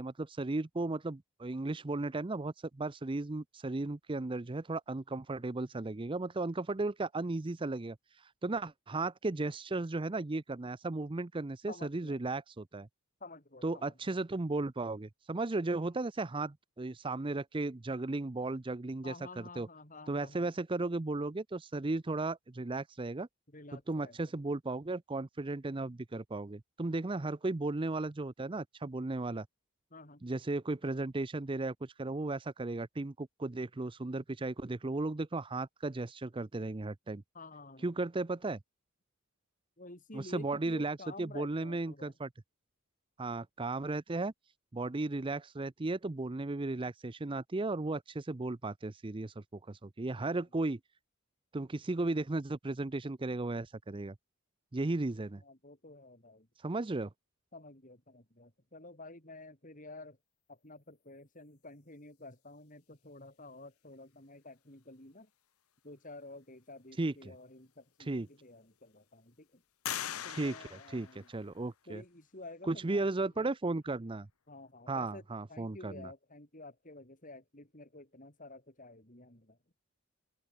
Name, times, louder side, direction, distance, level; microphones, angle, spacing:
voice 1, 0.0-8.0 8.4-12.9 13.6-19.7 20.1-23.3 23.9-29.5 30.2-37.2 37.8-38.6 40.1-42.3 43.2-44.3 44.7-50.8 51.5-54.1 54.7-55.4 56.6-57.1 67.0-67.1 68.0-68.3 70.3-72.0 72.7-74.3 74.9-76.1, right 2 dB, 25° right, 0.5 m, -35 dB
voice 2, 11.7-12.2 13.2-13.9 19.0-20.5 23.5-24.2 29.9-30.2 37.3-37.9 39.8-42.1 55.4-56.5 57.5-60.2 60.5-65.3 65.8-69.6 70.2-71.3 71.9-73.5 74.5-75.2 75.5-79.6, left 2 dB, 40° left, 6.0 m, -51 dB
sound 1, 67.6-67.7 68.3-68.9 69.8-71.8, left 10 dB, 90° left, 1.0 m, -42 dB
head